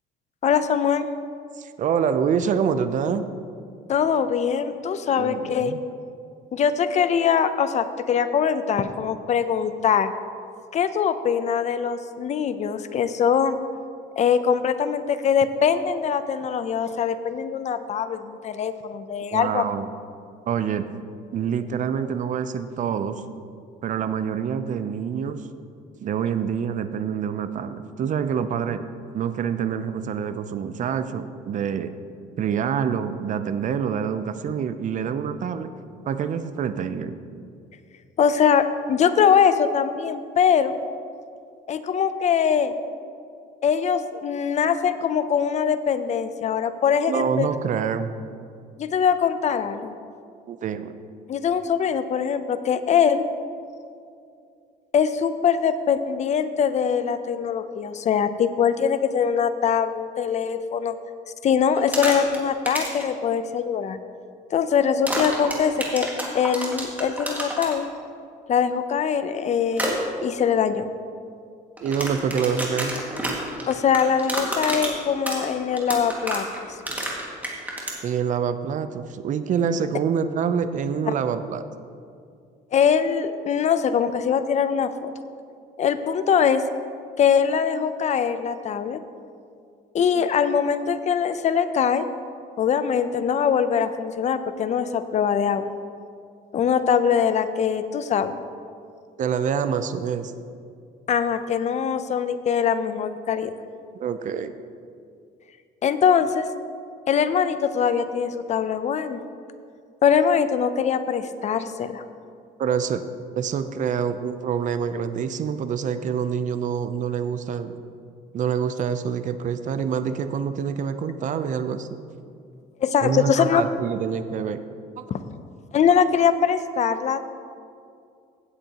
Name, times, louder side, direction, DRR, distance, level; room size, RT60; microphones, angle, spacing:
voice 1, 0.4-1.1 3.9-5.7 6.5-10.1 10.7-13.6 14.2-19.6 38.2-40.9 41.7-42.7 43.6-47.5 48.8-50.0 51.3-53.3 54.9-60.9 61.4-64.0 64.5-66.1 66.3-67.9 68.5-70.9 73.7-76.4 82.7-85.1 85.8-86.6 87.2-89.0 89.9-92.0 92.6-95.7 96.5-98.3 101.1-103.5 105.8-106.5 107.1-109.2 110.0-112.0 122.8-123.6 125.1-125.2 125.7-127.3, left 7 dB, 45° left, 12 dB, 0.6 m, -22 dB
voice 2, 1.6-3.3 5.2-5.8 19.3-19.9 20.5-20.9 21.3-23.2 23.8-25.4 26.0-28.8 29.1-31.9 32.4-35.7 36.0-37.1 47.1-48.1 50.5-50.9 71.8-72.9 78.0-81.6 90.0-90.3 99.2-100.3 103.9-104.5 112.6-113.0 113.4-117.7 118.3-122.0 123.0-124.6 125.0-125.1, right 7 dB, 50° right, 11 dB, 0.6 m, -26 dB
sound 1, 61.8-62.4 62.7-63.0 65.1-67.7 69.7-69.9 71.8-78.0, right 1 dB, 10° right, 2.0 m, -29 dB
16.0 x 8.0 x 2.9 m, 2.4 s
cardioid pair, 110°, 17 cm